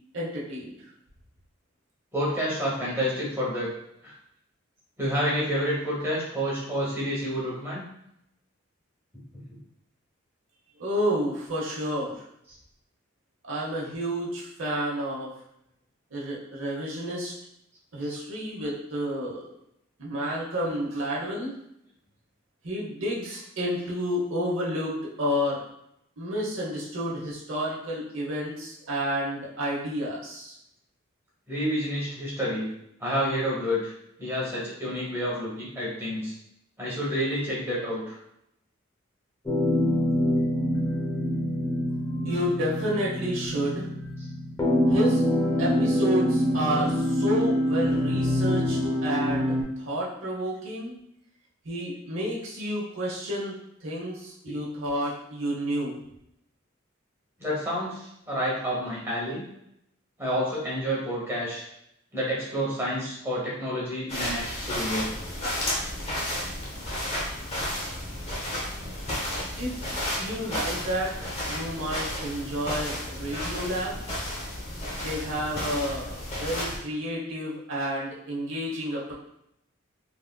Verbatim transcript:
entertained. Podcasts are fantastic for that. Do you have any favorite podcast host or series you would recommend? Oh, for sure. I'm a huge fan of re- revisionist history with uh, Malcolm Gladwell. He digs into overlooked or misunderstood historical events and ideas. Revisionist history. I have heard of that. He has such a unique way of looking at things. I should really check that out. You definitely should. His episodes are so well researched and thought provoking. He makes you question things you thought you knew. That sounds right up my alley. I also enjoy podcasts that explore science or technology in an accessible way. If you like that, you might enjoy Radiolab. They have a very creative and engaging ap-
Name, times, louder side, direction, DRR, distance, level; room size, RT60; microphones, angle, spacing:
voice 1, 0.1-0.9 10.8-12.2 13.5-15.3 16.1-17.3 17.9-19.4 20.0-21.5 22.6-25.6 26.2-30.6 42.2-43.9 44.9-45.2 45.6-50.9 51.6-53.6 53.8-56.0 69.6-69.7 70.2-74.0 75.0-79.1, equal, 70° right, -4 dB, 0.9 m, -30 dB
voice 2, 2.1-3.7 4.0-4.1 5.0-7.8 18.0-18.1 31.5-32.7 33.0-33.9 34.2-36.3 36.8-38.2 57.4-59.4 60.2-61.6 62.1-65.1, equal, 10° right, -6 dB, 1.0 m, -29 dB
sound 1, 39.5-49.6, equal, 15° left, 0.5 m, -25 dB
sound 2, 64.1-76.8, left 1 dB, 30° left, 0.8 m, -32 dB
3.4 x 2.5 x 2.3 m, 0.78 s
head